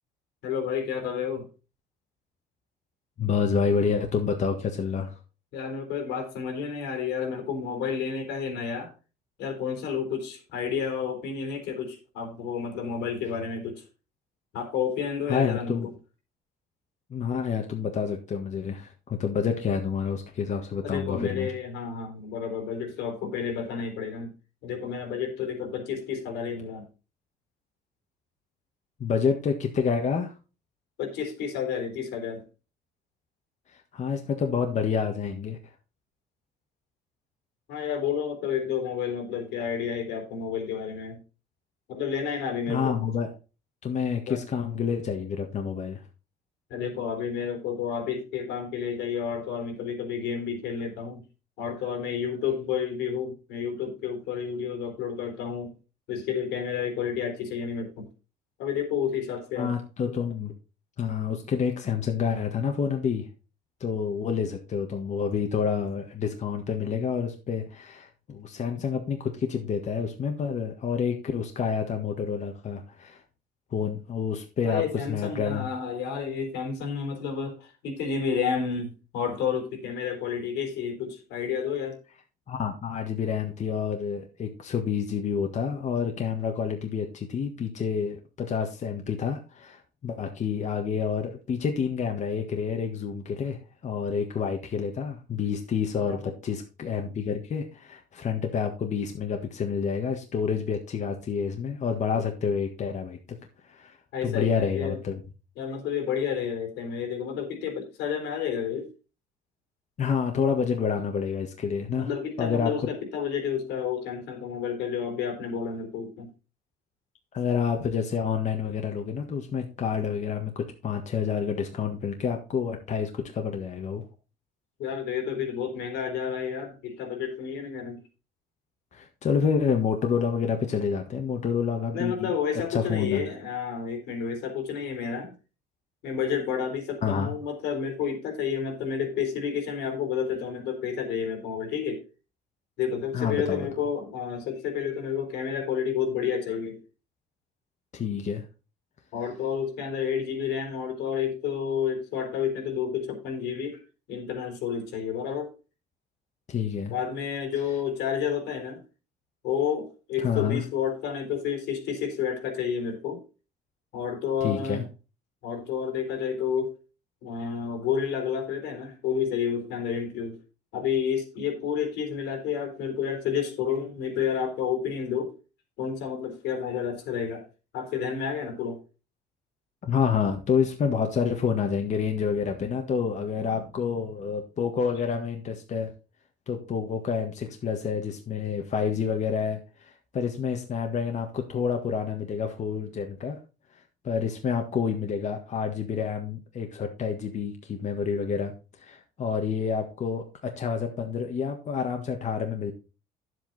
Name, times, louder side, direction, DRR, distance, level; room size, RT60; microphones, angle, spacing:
voice 1, 0.4-1.5 5.5-8.9 9.4-13.8 14.5-15.9 20.8-24.3 24.6-26.8 31.0-32.4 37.7-41.2 41.9-43.0 44.3-44.4 46.7-51.2 51.6-55.8 56.1-58.1 58.6-59.7 74.6-82.0 95.9-96.3 104.1-105.0 105.6-108.9 112.0-116.3 124.8-128.0 131.9-135.3 136.0-142.0 142.8-146.8 149.1-153.8 154.1-155.5 156.9-158.8 159.4-163.2 163.9-164.8 165.4-166.7 167.2-170.4 170.7-175.3 175.8-177.4 177.7-178.8, left 7 dB, 85° left, 4 dB, 4.0 m, -30 dB
voice 2, 3.2-5.1 15.3-15.9 17.1-21.5 29.0-30.3 33.9-35.6 42.7-43.3 43.8-46.0 59.6-60.5 61.0-63.3 63.8-73.2 73.7-75.7 82.5-93.6 93.8-103.2 103.7-103.9 104.2-105.2 110.0-112.1 112.4-112.7 117.3-124.0 128.9-132.3 132.7-133.2 137.0-137.3 143.1-143.7 147.9-148.5 156.5-156.9 160.2-160.6 164.4-164.9 179.8-185.9 186.5-193.4 194.0-198.5 198.8-202.7, left 6 dB, 45° left, 3 dB, 1.6 m, -28 dB
10.0 x 7.9 x 4.1 m, 0.32 s
cardioid pair, 110°, 17 cm